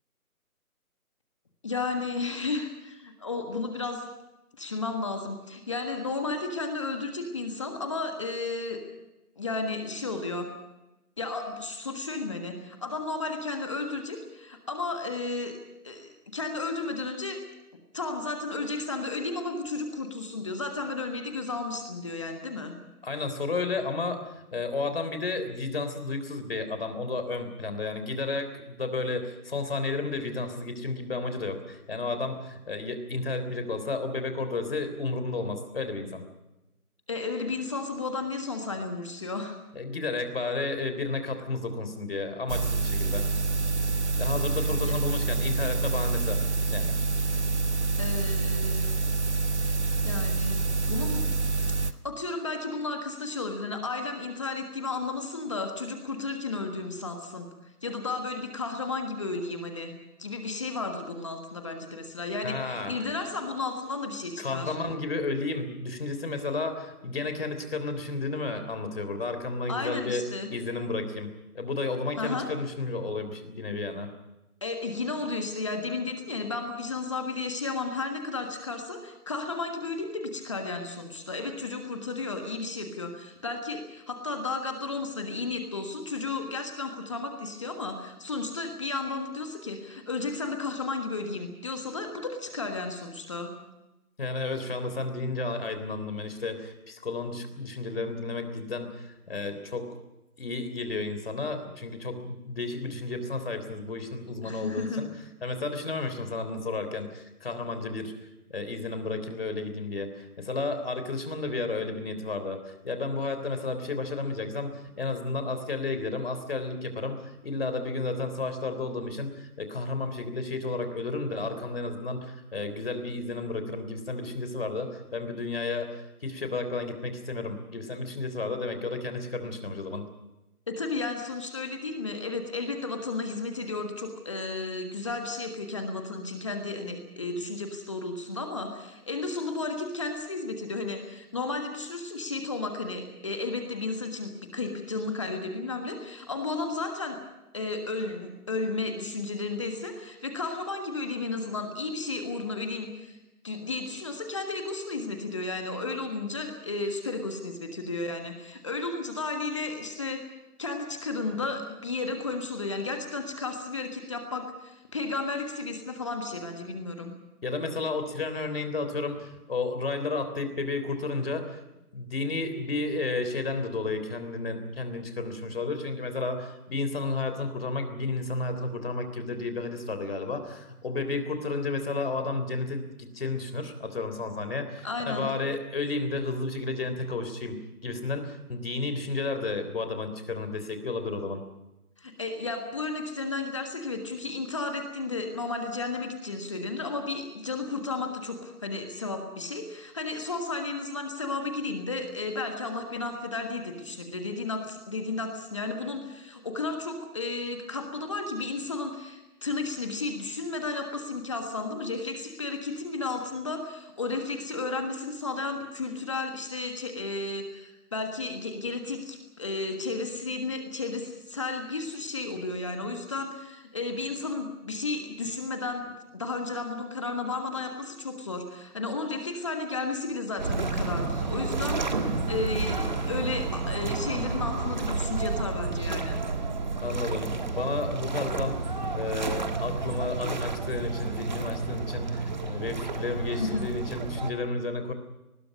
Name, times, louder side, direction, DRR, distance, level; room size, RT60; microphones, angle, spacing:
voice 1, 1.6-4.0 4.6-8.8 9.4-10.5 11.2-15.5 15.8-17.4 17.9-22.7 37.1-39.5 44.8-44.9 48.0-49.0 50.0-51.2 51.7-57.5 57.8-59.9 60.2-64.8 69.7-70.5 72.2-72.5 74.6-93.5 104.4-105.0 130.7-147.2 147.5-153.2 153.4-160.2 160.6-167.1 184.8-185.3 192.0-225.8 226.1-236.2 243.3-243.6, left 3 dB, 20° left, 5 dB, 1.5 m, -33 dB
voice 2, 23.0-24.2 24.5-36.2 39.7-43.2 44.2-46.4 46.7-47.0 62.4-63.0 64.4-70.2 70.5-74.1 94.2-99.9 100.4-105.1 105.4-108.1 108.5-130.1 167.4-171.6 171.9-191.4 236.8-244.9, left 3 dB, 40° left, 8 dB, 3.5 m, -32 dB
sound 1, 42.5-51.9, right 3 dB, 50° right, 1.1 m, -27 dB
sound 2, 230.4-244.3, right 3 dB, 30° right, 1.5 m, -30 dB
27.5 x 20.5 x 5.2 m, 0.99 s
figure-of-eight pair, 160°, 45 cm